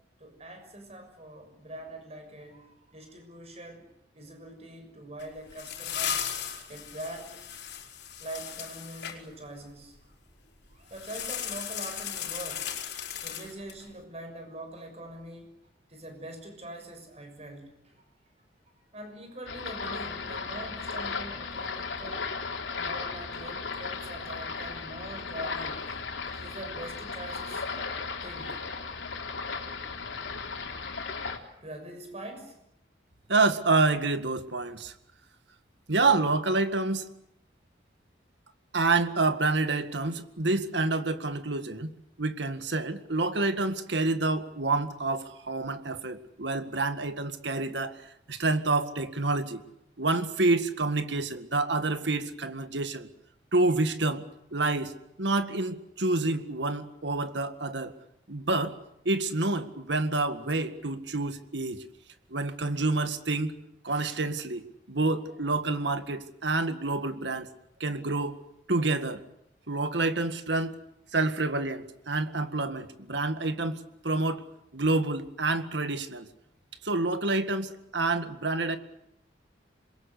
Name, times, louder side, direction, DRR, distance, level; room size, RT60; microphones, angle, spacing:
voice 1, 0.2-3.8 4.1-6.2 6.7-7.4 8.2-10.1 10.7-12.7 13.0-15.5 15.9-18.0 18.9-22.3 22.7-26.0 26.3-27.6 28.2-28.6 31.6-32.6, right 1 dB, 35° right, 5 dB, 6.4 m, -43 dB
Window Blinds, 5.2-9.2 10.9-13.8, left 9 dB, 60° left, 4.2 m, -36 dB
sound 1, 19.5-31.4, left 4 dB, 90° left, 3.6 m, -36 dB
voice 2, 33.3-34.9 35.9-37.1 38.7-41.9 42.2-48.0 48.3-49.6 50.0-53.1 53.5-54.2 54.5-57.9 58.3-58.8 59.1-61.8 62.3-63.5 63.8-67.5 67.8-68.4 68.7-69.2 69.7-70.8 71.1-73.8 74.0-74.4 74.7-76.3 76.8-78.8, right 3 dB, 70° right, 10 dB, 1.9 m, -28 dB
27.0 x 22.5 x 8.2 m, 0.78 s
head